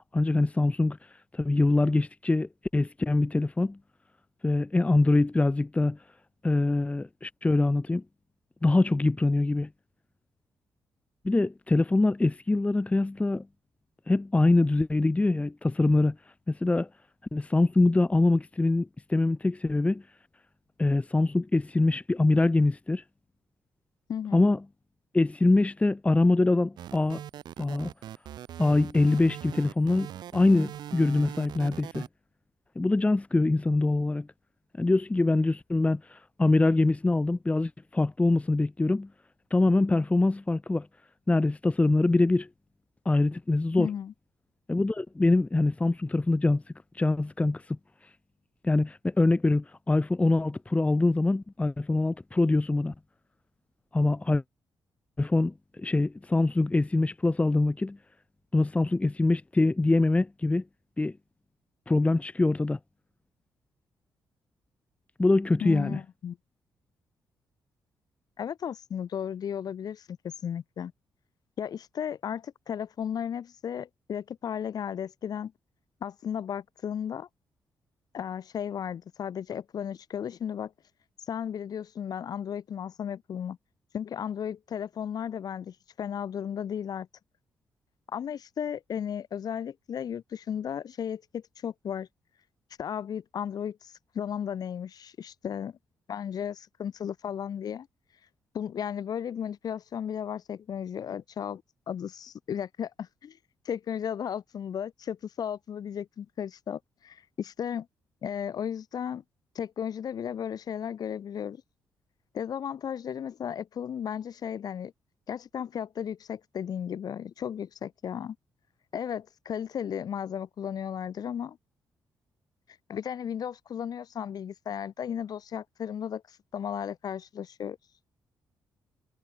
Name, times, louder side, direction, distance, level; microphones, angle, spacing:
voice 1, 0.1-1.0 1.3-3.8 4.4-6.0 6.4-8.0 8.6-9.7 11.2-13.4 14.1-16.1 16.5-16.9 17.3-20.0 20.8-23.0 24.3-24.6 25.1-27.2 27.6-27.9 28.6-32.1 32.7-34.3 34.8-39.1 39.5-40.9 41.3-42.5 43.0-43.9 44.7-46.6 47.0-47.6 48.6-52.9 53.9-54.4 55.2-58.0 58.5-60.6 61.0-61.1 61.9-62.8 65.2-66.0, left 2 dB, 20° left, 1.6 m, -24 dB
voice 2, 24.1-24.5 43.8-44.1 65.6-66.4 68.4-70.9 71.6-75.5 76.0-77.3 78.1-80.7 81.3-83.6 83.9-87.1 88.1-92.1 92.8-95.8 96.1-97.9 98.5-101.6 101.9-103.4 103.6-107.9 108.2-109.2 109.5-111.6 112.3-114.9 115.3-118.4 118.9-121.6 122.9-127.8, left 8 dB, 65° left, 5.7 m, -35 dB
sound 1, 26.8-32.1, right 11 dB, 80° right, 3.1 m, -41 dB
cardioid pair, 85°, 7 cm